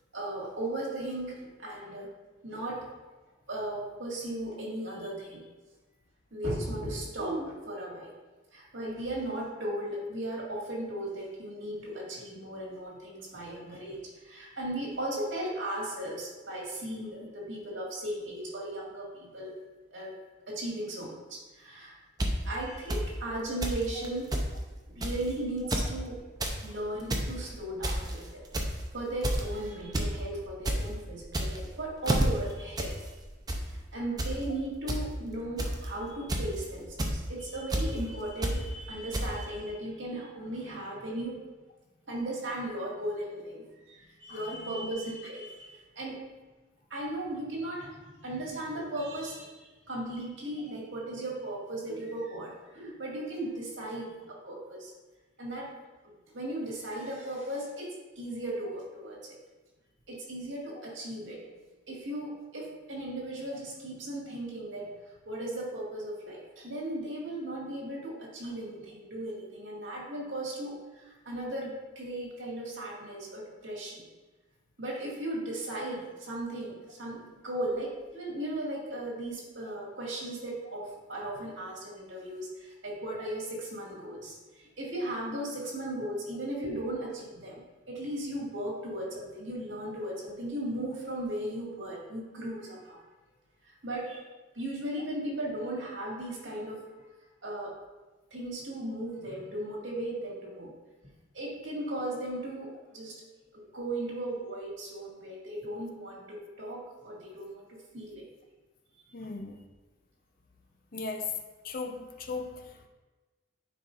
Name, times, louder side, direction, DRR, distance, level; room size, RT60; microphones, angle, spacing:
voice 1, 0.1-2.1 2.4-2.9 3.5-5.4 6.3-8.1 8.5-19.5 19.9-20.1 20.5-22.0 22.4-24.4 24.9-26.2 26.6-28.4 28.9-33.0 33.7-41.4 42.1-46.3 46.9-54.9 55.4-55.7 56.0-59.2 60.1-61.4 61.9-74.0 74.8-87.6 87.9-93.0 93.6-94.3 94.5-96.8 97.4-97.7 98.3-100.7 101.0-103.1 103.5-108.2 109.2-109.3, right 1 dB, 75° right, -3 dB, 2.1 m, -37 dB
sound 1, 22.2-22.3 22.9-23.0 23.6-23.8 24.0-24.1 24.3-24.5 25.0-25.2 25.6-25.9 26.2-26.6 26.9-27.3 27.8-28.1 28.5-28.8 29.2-29.5 29.9-30.1 30.4-30.8 31.3-31.7 32.0-32.3 32.8-32.9 33.2-33.6 34.2-34.3 34.9-35.0 35.6-35.8 36.3-36.6 37.0-37.1 37.7-37.8 38.4-38.6 39.1-39.2, right 1 dB, 20° right, 0.6 m, -29 dB
voice 2, 44.3-45.0 109.1-109.6 110.9-111.4 111.6-112.9, left 4 dB, 50° left, 5 dB, 0.6 m, -38 dB
9.7 x 4.3 x 2.5 m, 1.2 s
head